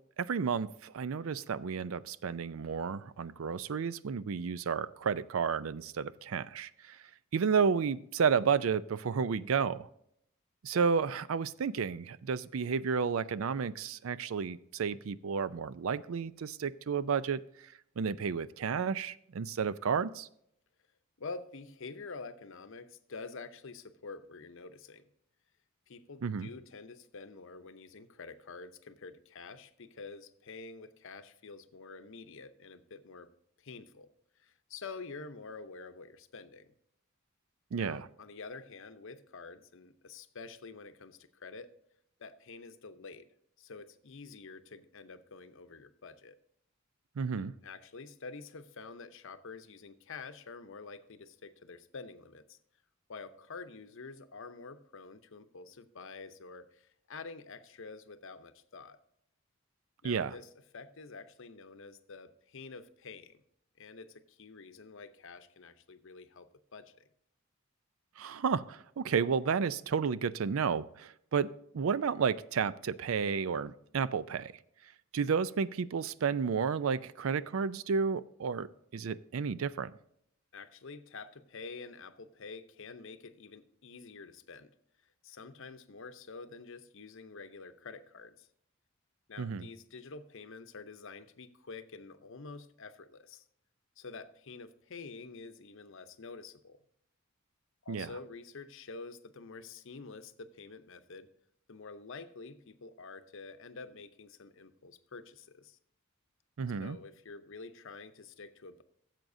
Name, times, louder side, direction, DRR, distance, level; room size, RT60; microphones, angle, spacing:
voice 1, 0.2-7.0 7.3-9.9 10.6-17.4 18.0-20.3 26.2-26.5 37.7-38.1 47.2-47.5 60.0-60.3 68.2-71.5 71.7-74.5 75.1-79.9 89.4-89.7 97.9-98.1 106.6-107.0, right 6 dB, 75° right, 16 dB, 0.4 m, -32 dB
voice 2, 21.2-25.0 25.9-33.3 33.6-34.1 34.4-36.7 37.7-41.7 42.2-43.3 43.6-46.4 47.4-52.6 53.1-59.0 60.0-63.4 63.8-66.9 80.5-84.7 85.2-88.5 89.3-93.4 94.0-96.8 97.8-101.3 101.7-105.8 106.8-108.8, left 4 dB, 65° left, 10 dB, 0.7 m, -48 dB
15.5 x 7.5 x 2.6 m, 0.73 s
head